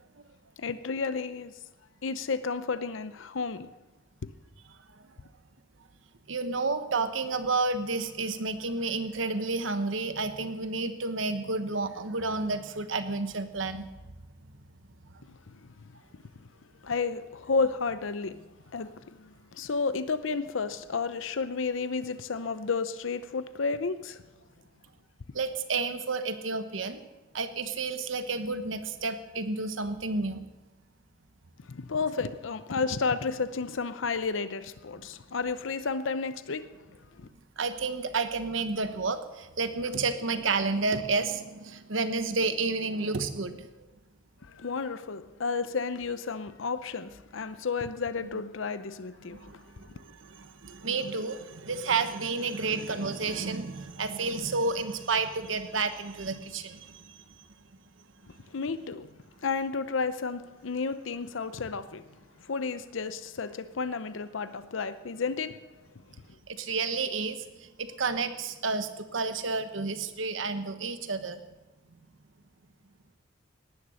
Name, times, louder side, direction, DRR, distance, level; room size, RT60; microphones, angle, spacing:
voice 1, 0.6-1.6 2.0-3.7 4.2-4.3 15.5-15.7 16.8-18.4 18.7-24.2 31.7-36.7 37.2-37.3 44.4-49.5 58.5-59.1 59.4-62.0 62.4-65.6 65.9-66.0, left 4 dB, 80° left, 13 dB, 0.7 m, -32 dB
voice 2, 6.3-13.9 25.3-27.0 27.3-30.4 37.6-43.9 49.3-57.2 66.5-71.4, right 3 dB, 80° right, 10 dB, 1.2 m, -31 dB
18.0 x 11.0 x 6.4 m, 1.1 s
head